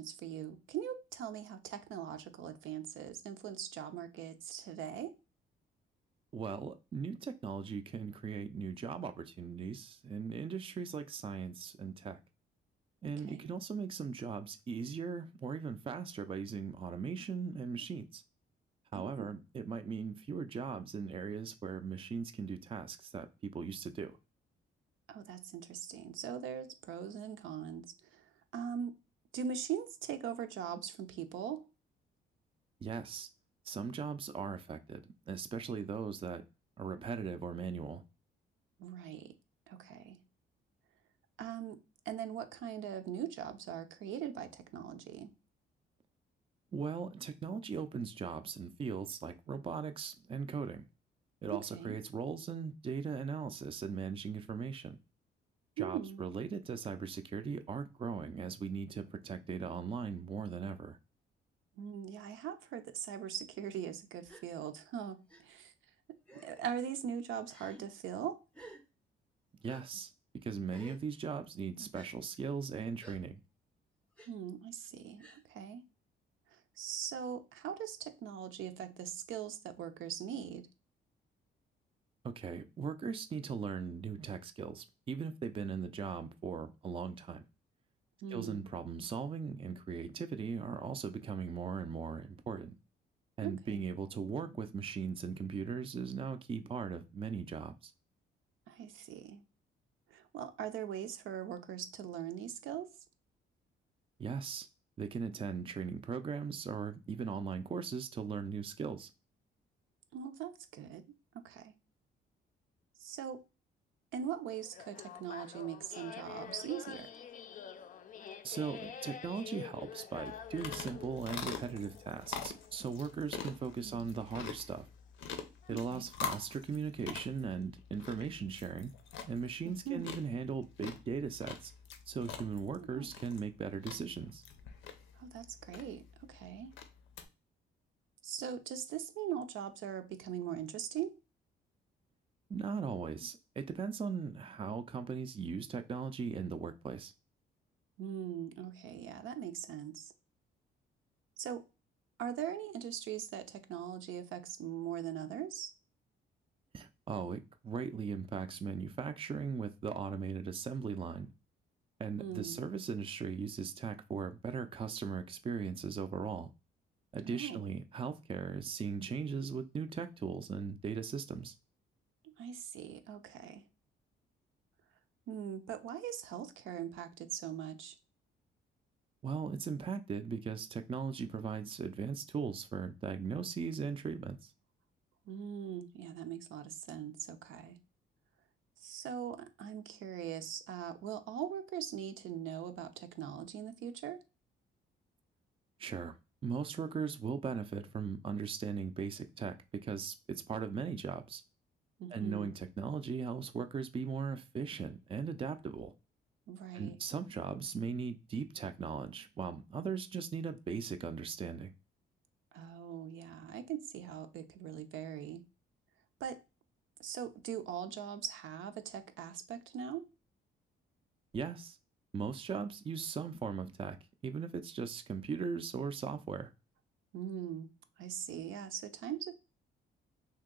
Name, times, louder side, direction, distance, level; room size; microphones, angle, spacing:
voice 1, 0.0-5.1 13.0-13.5 18.9-19.3 25.1-28.9 29.3-31.6 38.8-39.3 39.7-40.2 41.4-41.8 42.1-45.3 51.5-52.0 55.8-56.2 61.8-65.7 66.4-68.4 74.3-75.8 76.5-80.7 88.2-88.6 93.4-93.8 98.7-99.4 100.1-102.9 110.1-111.0 111.3-111.7 113.0-113.4 114.1-117.1 123.8-124.0 125.7-126.1 129.6-130.1 132.8-133.1 135.2-136.7 138.2-141.1 148.0-150.1 151.4-151.6 152.2-155.7 162.2-162.7 167.2-167.7 172.2-173.6 175.3-177.9 185.3-187.8 188.8-194.2 202.0-202.5 206.5-207.0 212.5-215.4 216.2-216.4 217.0-220.1 227.1-227.7 228.0-229.3, right 9 dB, 80° right, 0.5 m, -41 dB
voice 2, 6.3-12.2 13.0-18.2 18.9-24.2 32.8-33.3 33.7-35.0 35.3-36.5 36.8-38.0 46.7-50.9 51.4-55.0 55.8-61.0 69.6-70.1 70.4-73.4 82.2-87.4 88.3-92.7 93.4-97.9 104.2-104.7 105.0-109.1 118.4-124.9 125.7-128.9 129.3-131.7 132.1-134.4 142.5-147.1 156.7-161.3 162.0-166.5 167.1-171.5 179.2-184.5 195.8-196.2 196.4-201.4 202.1-205.9 206.7-211.7 221.3-221.8 222.1-224.0 224.2-226.5, right 6 dB, 25° right, 0.4 m, -39 dB
Gasp, 64.3-64.5 65.3-65.4 66.3-66.7 67.5-67.8 68.5-68.8 69.7-69.8 70.7-71.0 71.9-72.1 73.0-73.2 74.2-74.3 75.2-75.4, right 1 dB, 5° left, 0.7 m, -53 dB
sound 1, 114.5-123.8 124.5-124.6 125.6-125.9 126.3-126.5, left 8 dB, 45° left, 0.4 m, -48 dB
sound 2, 120.2-137.3, left 6 dB, 85° left, 0.6 m, -45 dB
2.9 x 2.8 x 3.7 m
cardioid pair, 90°, 20 cm